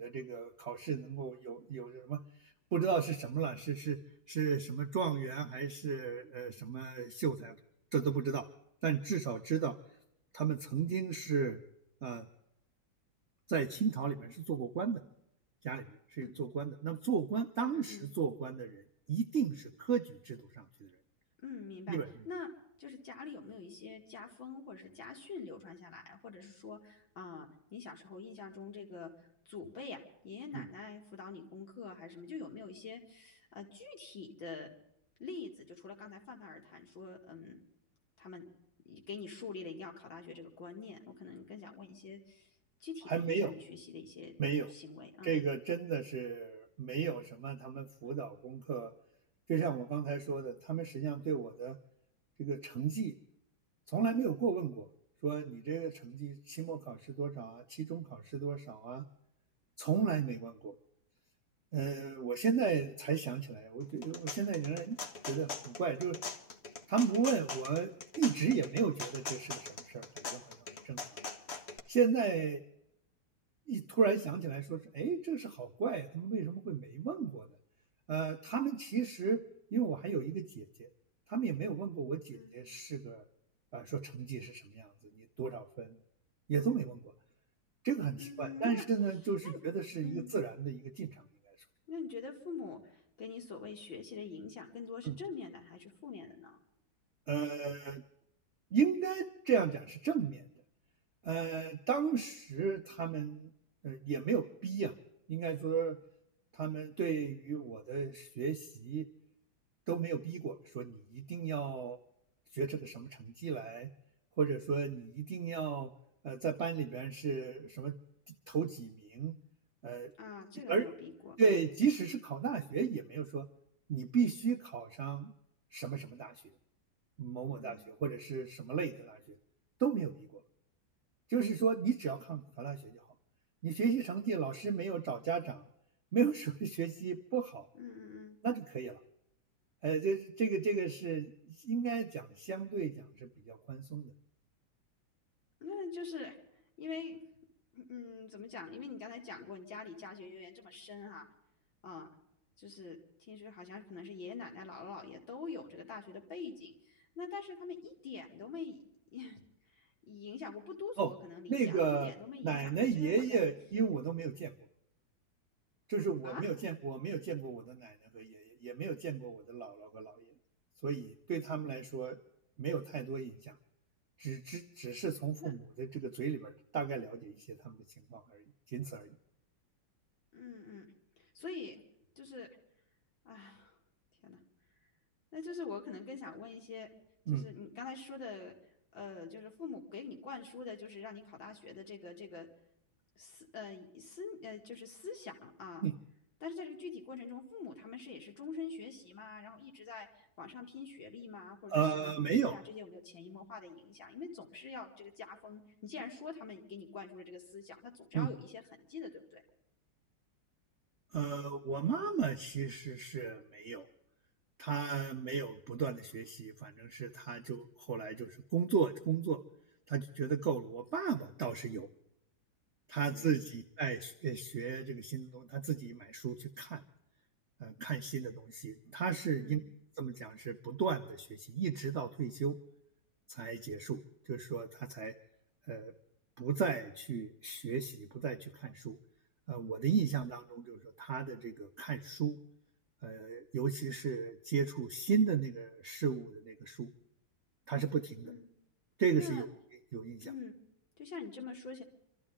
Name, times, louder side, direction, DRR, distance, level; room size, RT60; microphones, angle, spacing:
voice 1, 0.0-4.0 4.3-7.6 7.9-8.5 8.8-9.7 10.3-11.6 12.0-12.3 13.5-15.0 15.6-20.9 21.9-22.1 30.5-30.7 43.1-43.5 44.4-44.7 45.2-48.9 49.5-51.8 52.4-53.1 53.9-54.9 55.2-59.0 59.8-60.7 61.7-65.0 65.3-66.2 66.9-70.6 70.8-71.2 71.9-72.6 73.7-77.5 78.1-79.4 79.7-80.9 81.3-83.2 83.7-86.0 86.5-87.1 87.8-91.6 95.1-95.2 97.3-98.0 98.7-100.4 101.2-103.5 103.8-104.9 105.3-106.0 106.5-109.1 109.9-112.0 112.5-113.9 114.4-115.9 116.2-117.9 118.3-119.4 119.8-120.1 120.7-120.9 121.4-123.5 123.9-125.3 125.7-126.4 127.2-129.4 129.8-130.4 131.3-133.0 133.6-135.6 136.1-137.7 138.4-139.0 139.8-144.1 161.0-161.1 161.5-162.1 162.4-164.5 165.9-170.3 170.8-172.2 172.6-173.6 174.2-177.8 178.1-179.1 187.3-187.4 195.8-195.9 201.7-202.5 208.1-208.3 211.1-213.9 214.6-219.4 219.9-221.9 222.9-226.8 227.6-229.6 230.0-232.5 233.3-234.0 234.3-235.1 235.7-235.9 236.4-239.0 239.5-242.4 243.0-246.9 247.7-248.3 249.0-249.5 249.9-250.3, right 6 dB, 75° right, 7 dB, 0.6 m, -35 dB
voice 2, 17.6-18.1 21.4-22.0 22.3-22.5 22.8-29.1 29.5-34.7 35.2-37.6 38.2-38.4 38.9-42.5 42.8-44.3 44.7-45.4 74.1-74.3 82.3-82.6 88.2-88.8 89.4-89.6 90.0-90.3 91.9-96.5 120.2-121.6 127.5-127.8 137.7-138.4 145.6-146.4 146.8-147.2 147.7-151.3 151.8-152.1 152.6-158.8 159.1-159.4 159.8-163.5 166.2-166.4 175.4-175.5 180.3-180.8 181.2-181.8 182.2-182.5 183.2-183.8 184.2-184.4 185.3-186.9 187.3-188.5 188.9-192.5 193.2-195.8 196.4-208.6 208.9-209.4 223.1-223.4 229.4-229.6 240.0-240.1 248.2-248.5 249.2-249.4 250.2-250.5 251.0-251.8, left 5 dB, 70° left, 1 dB, 3.1 m, -45 dB
sound 1, 63.8-71.8, left 4 dB, 40° left, 1.1 m, -43 dB
26.5 x 14.0 x 3.6 m, 0.78 s
omnidirectional pair, 2.2 m